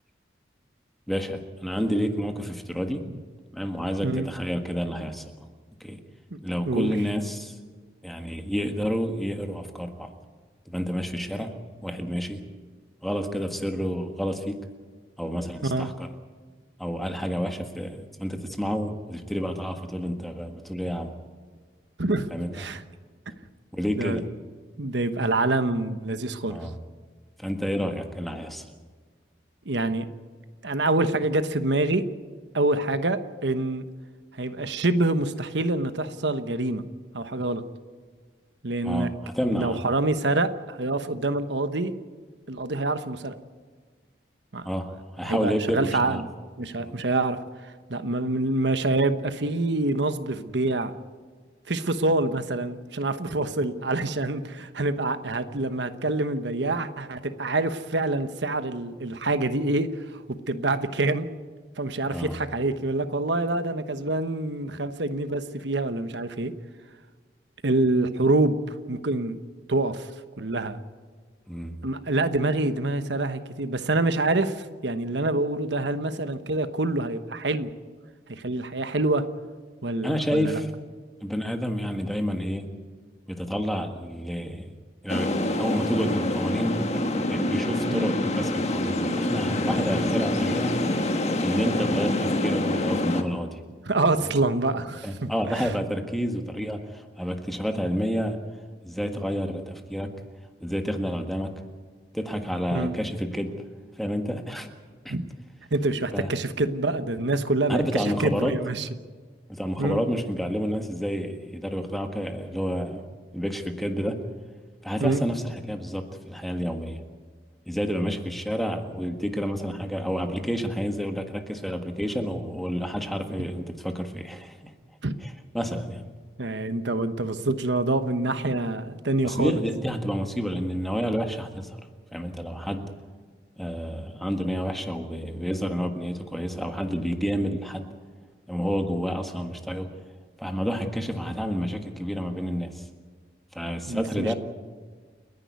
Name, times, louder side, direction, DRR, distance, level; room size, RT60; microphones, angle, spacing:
voice 1, 1.1-3.0 3.5-5.2 5.8-6.0 6.4-7.5 8.0-10.1 10.7-11.5 11.8-12.4 13.0-14.6 15.2-16.1 16.8-21.1 22.3-22.7 23.7-24.2 26.5-26.8 27.4-28.6 38.8-39.8 44.6-46.2 46.8-47.0 62.1-62.4 71.5-71.8 80.0-80.7 81.2-82.7 83.3-84.7 85.0-86.8 87.3-90.8 91.4-93.6 94.2-94.3 95.0-98.4 98.8-100.1 100.6-101.5 102.1-103.5 104.0-104.7 105.0-105.1 106.1-106.3 107.7-108.6 109.5-113.0 113.3-114.2 114.8-117.0 117.7-124.7 125.2-126.0 129.2-131.8 132.1-132.8 133.6-137.9 138.5-139.9 140.4-142.9 143.5-144.3, equal, ahead, 5 dB, 1.6 m, -29 dB
voice 2, 24.8-26.6 29.7-30.0 30.6-32.0 32.5-33.8 34.4-36.8 37.1-37.6 38.6-39.1 39.5-41.9 42.5-43.3 44.5-44.7 45.2-46.2 46.6-47.4 47.9-50.9 51.7-59.9 60.5-61.3 61.8-66.5 67.6-69.4 69.7-70.1 70.4-70.8 71.8-77.7 78.3-79.2 79.8-80.6 87.9-88.1 93.9-95.1 95.6-95.7 102.7-103.0 105.1-105.3 105.7-108.9 109.8-110.0 115.0-115.3 125.0-125.2 126.4-129.6 143.9-144.3, right 2 dB, 75° right, 10 dB, 1.1 m, -26 dB
sound 1, 85.1-93.2, left 1 dB, 35° left, 1.5 m, -26 dB
29.5 x 11.0 x 9.5 m, 1.5 s
head